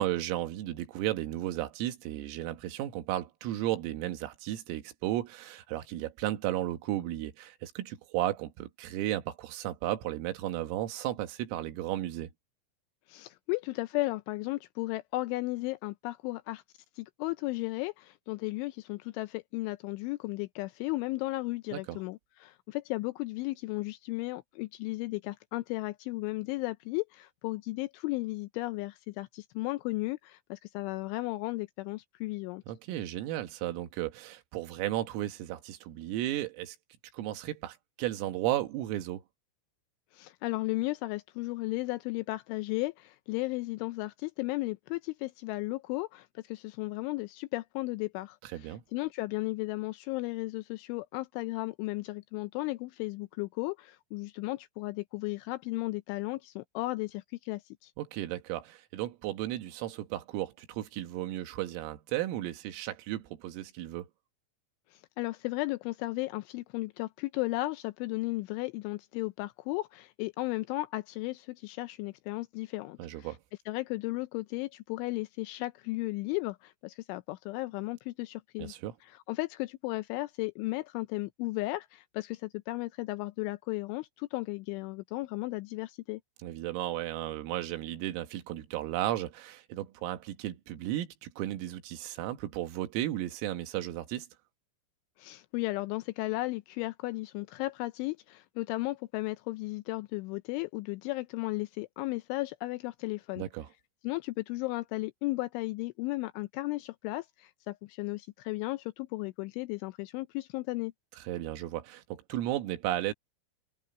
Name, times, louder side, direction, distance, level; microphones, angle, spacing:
voice 1, 0.0-12.3 21.7-22.0 32.7-36.8 37.1-39.2 48.4-48.8 58.0-64.1 73.0-73.4 78.6-78.9 86.4-94.3 103.4-103.7 111.2-113.1, right 14 dB, 85° right, 4.2 m, -34 dB
voice 2, 13.1-16.6 17.0-32.6 40.1-57.9 64.9-73.3 73.7-78.7 79.1-86.2 95.2-103.4 104.0-110.9, left 21 dB, 85° left, 2.8 m, -35 dB
omnidirectional pair, 5.9 m